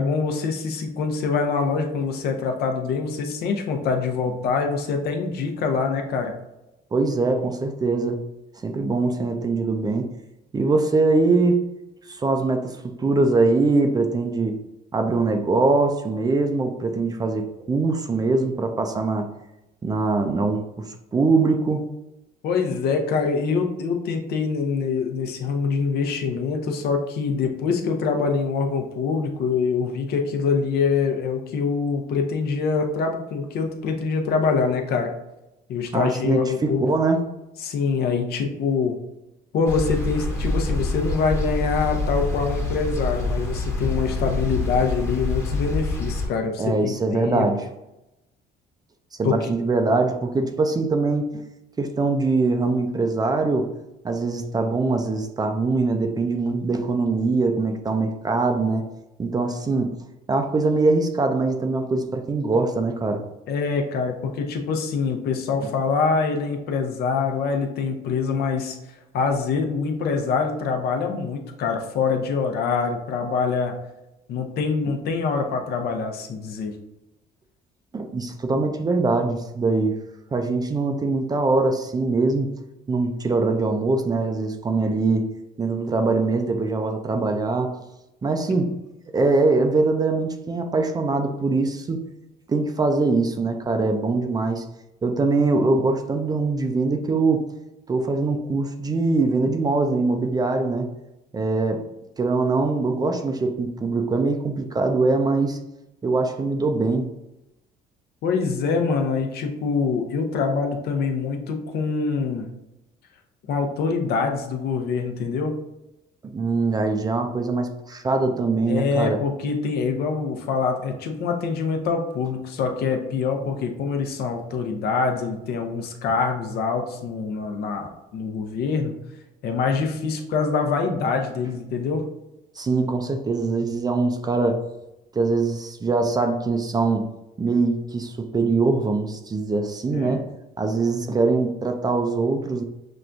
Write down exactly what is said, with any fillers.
É bom você se, se quando você vai numa loja, quando você é tratado bem, você sente vontade de voltar e você até indica lá, né, cara? Pois é, com certeza. Sempre bom sendo atendido bem. E você aí, suas metas futuras aí, pretende abrir um negócio mesmo, ou pretende fazer curso mesmo para passar na, na, na um curso público? Pois é, cara, eu, eu tentei ne- ne- nesse ramo de investimento, só que depois que eu trabalhei em um órgão público, eu vi que aquilo ali é, é o que eu pretendia, tra- o que eu pretendia trabalhar, né, cara? Eu Ah, se estagiei em órgão identificou, público. né? Sim, aí tipo, pô, você tem, tipo assim, você não vai ganhar tal qual um empresário, mas você tem uma estabilidade ali, muitos benefícios, cara. Você É, tem isso é verdade. tempo, Isso é porque, bastante verdade, porque, tipo assim, também questão de ramo empresário, às vezes está bom, às vezes está ruim, né? Depende muito da economia, como é que tá o mercado, né? Então, assim, é uma coisa meio arriscada, mas também é uma coisa para quem gosta, né, cara? é, cara, porque tipo assim, o pessoal fala, ah, ele é empresário, ah, ele tem empresa, mas às vezes o empresário trabalha muito, cara, fora de horário, trabalha, não tem, não tem hora para trabalhar, assim dizer. Isso é totalmente verdade, isso daí. A gente não tem muita hora assim mesmo, não tira hora de almoço, né? Às vezes come ali dentro do trabalho mesmo, depois já volta a trabalhar. Mas assim, é, é verdadeiramente quem é apaixonado por isso tem que fazer isso, né, cara? É bom demais. Eu também, eu, eu gosto tanto do ramo de venda que eu estou fazendo um curso de venda de imóveis, né, imobiliário, né? É, querendo ou não, eu gosto de mexer com o público. É meio complicado, é, mas eu acho que eu me dou bem. Pois é, mano, aí tipo, eu trabalho também muito com, com autoridades do governo, entendeu? Hum, aí já é uma coisa mais puxada também, né, É cara? porque tem, é igual eu vou falar, é tipo um atendimento ao público, só que é pior porque como eles são autoridades, ele tem alguns cargos altos no, na, na- no governo, é mais difícil por causa da vaidade deles, entendeu? Sim, com certeza. Às vezes é uns cara que às vezes já sabe que eles são meio que superior, vamos dizer assim, É. né? Às vezes querem tratar os outros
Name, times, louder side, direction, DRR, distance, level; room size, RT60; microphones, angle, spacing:
voice 1, 0.0-6.3 22.4-35.1 35.7-36.9 37.6-39.0 39.5-47.5 49.2-49.5 63.5-68.8 69.1-73.7 74.3-76.7 108.2-112.5 113.5-115.5 118.7-128.9 129.4-132.0 139.9-140.2, left 5 dB, 70° left, 4 dB, 0.7 m, -25 dB
voice 2, 6.9-8.2 8.6-10.1 10.5-11.6 12.1-14.6 14.9-19.3 19.8-21.8 35.9-37.2 46.6-47.6 49.2-51.4 51.8-53.7 54.0-58.8 59.2-60.0 60.3-63.2 77.9-80.0 80.3-82.5 82.9-85.3 85.6-87.7 88.2-88.8 89.1-92.0 92.5-94.6 95.0-97.4 97.9-100.9 101.3-101.8 102.2-105.6 106.0-107.1 116.2-119.2 132.6-134.6 135.1-137.1 137.4-140.2 140.6-142.6, right 3 dB, 25° right, 6 dB, 0.4 m, -22 dB
sound 1, 39.7-46.3, left 2 dB, 15° left, 0.9 m, -26 dB
6.0 x 2.2 x 2.5 m, 0.93 s
cardioid pair, 110°, 17 cm